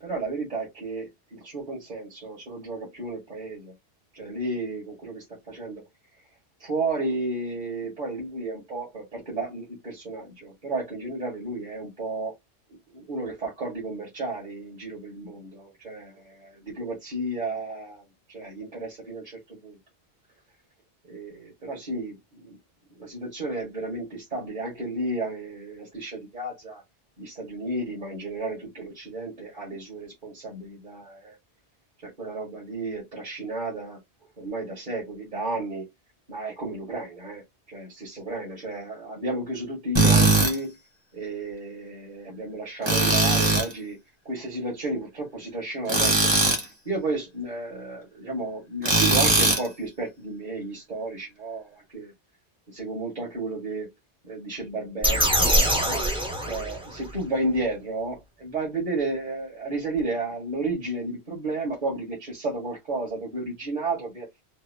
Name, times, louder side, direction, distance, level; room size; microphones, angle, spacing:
voice 1, 0.0-3.7 4.1-5.9 6.6-12.3 12.9-19.8 21.0-22.6 23.0-26.8 27.2-31.4 32.0-34.0 34.4-35.9 36.3-40.7 41.1-44.0 44.3-52.1 52.7-53.9 54.2-56.0 56.4-64.3, right 2 dB, 45° right, 1.8 m, -32 dB
Tools, 40.0-40.5 42.9-43.7 45.9-46.6 48.8-49.7, right 2 dB, 25° right, 1.3 m, -19 dB
sound 1, 55.0-57.1, equal, 5° right, 0.9 m, -23 dB
3.5 x 2.8 x 2.7 m
omnidirectional pair, 1.1 m